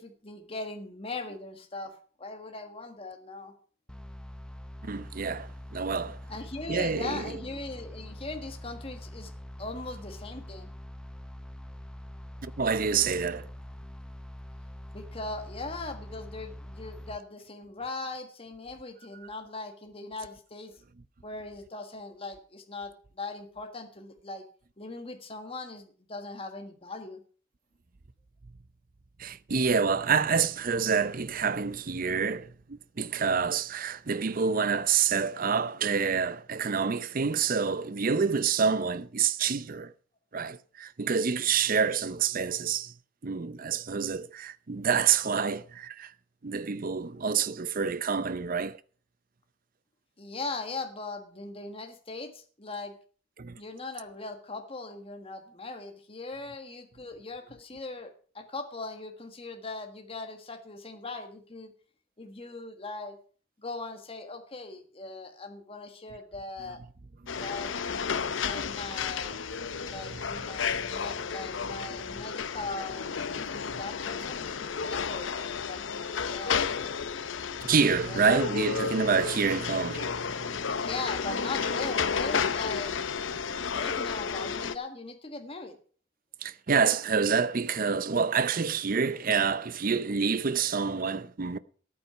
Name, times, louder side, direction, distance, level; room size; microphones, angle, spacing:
voice 1, 0.0-3.5 6.3-9.3 9.6-10.7 14.9-20.7 21.2-24.4 24.8-27.2 50.2-53.0 53.5-61.7 62.2-63.2 63.6-66.8 67.3-67.7 68.3-69.4 69.9-75.8 76.3-76.6 78.0-78.4 80.8-83.0 83.7-85.8, left 3 dB, 30° left, 1.5 m, -40 dB
sound 1, 3.9-17.2, equal, 5° left, 0.7 m, -44 dB
voice 2, 4.8-6.2 6.7-7.4 12.4-13.5 29.2-39.9 40.3-42.9 43.2-46.1 46.4-48.8 53.4-53.6 69.6-70.3 77.6-80.8 86.4-91.6, right 6 dB, 45° right, 0.6 m, -28 dB
sound 2, 67.3-84.8, left 6 dB, 80° left, 0.7 m, -32 dB
13.5 x 8.7 x 5.6 m
head